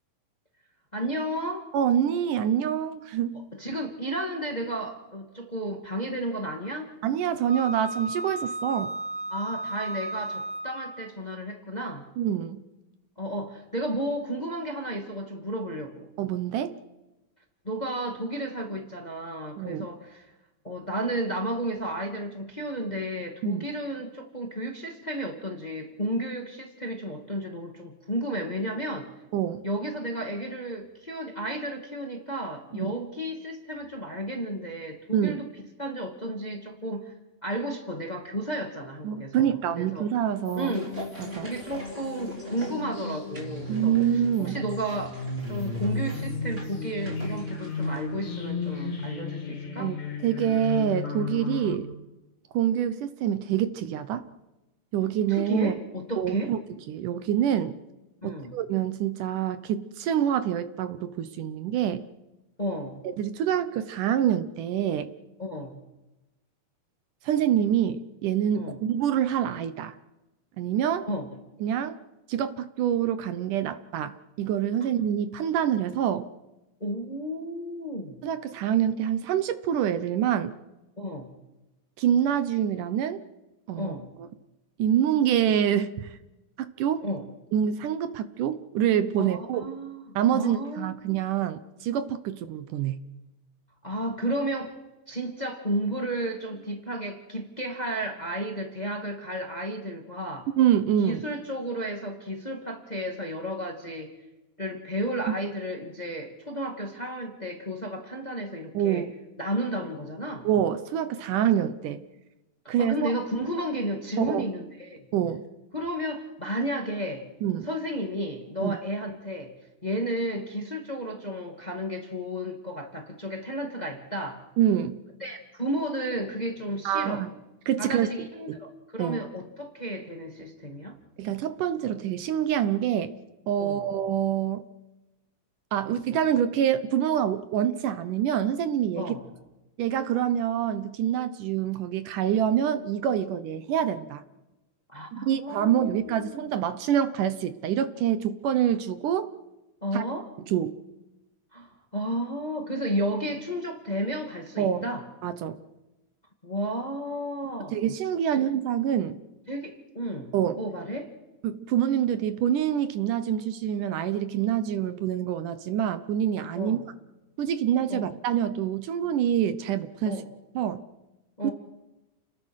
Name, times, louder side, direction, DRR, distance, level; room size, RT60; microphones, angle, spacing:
voice 1, 0.9-1.7 3.6-6.9 9.3-12.1 13.2-16.1 17.6-20.3 20.6-29.1 29.6-35.5 35.8-37.1 37.4-40.1 40.6-44.0 44.4-45.2 45.5-49.9 55.3-56.5 58.2-58.5 62.6-63.0 65.4-65.8 68.5-68.8 71.1-71.3 76.8-78.2 81.0-81.3 83.8-84.1 87.0-87.2 89.2-90.0 90.3-90.9 93.8-94.8 95.1-100.5 101.0-104.1 104.6-109.1 109.4-110.5 112.6-115.1 115.7-117.3 117.7-119.5 119.8-124.4 125.2-127.2 127.8-131.0 133.6-133.9 139.0-139.2 144.9-146.4 149.8-150.3 151.5-155.0 156.4-157.8 158.3-158.5 159.5-161.1 166.6-166.9 167.9-168.1 170.1-170.3 171.4-171.5, right 1 dB, 15° left, 3 dB, 1.8 m, -33 dB
voice 2, 1.7-3.4 7.0-9.0 12.2-12.6 16.2-16.8 19.6-19.9 23.4-23.6 29.3-29.6 32.7-33.0 35.1-35.4 39.0-40.7 41.2-41.5 43.7-44.6 49.8-50.0 50.2-51.9 52.5-54.3 54.9-55.7 56.2-56.6 56.9-57.8 58.2-62.0 63.2-65.1 67.2-70.0 70.6-71.1 71.6-72.0 72.3-76.3 78.2-80.6 82.0-83.2 83.7-84.0 84.8-86.2 86.8-87.1 87.5-89.6 90.2-93.0 100.6-101.2 108.7-109.1 110.4-112.0 112.7-113.1 114.2-114.5 115.1-115.5 117.4-117.7 118.6-118.8 124.6-125.0 126.9-127.3 127.7-128.1 128.5-128.6 129.0-129.2 131.2-133.2 133.5-134.7 135.7-139.2 139.8-144.2 145.1-149.3 149.9-150.0 150.5-150.8 154.6-154.9 155.2-155.6 157.7-159.2 160.3-160.6 161.4-166.8 167.4-170.2 170.6-170.8 171.4-171.5, right 10 dB, 70° right, 12 dB, 2.4 m, -26 dB
Wind instrument woodwind instrument, 7.5-11.1, right 2 dB, 45° right, 2.6 m, -34 dB
sound 1, 40.2-48.8 49.0-49.1, right 1 dB, 20° right, 4.4 m, -45 dB
sound 2, 40.5-51.8, left 4 dB, 55° left, 4.3 m, -34 dB
30.0 x 20.5 x 6.5 m, 1.0 s
omnidirectional pair, 4.0 m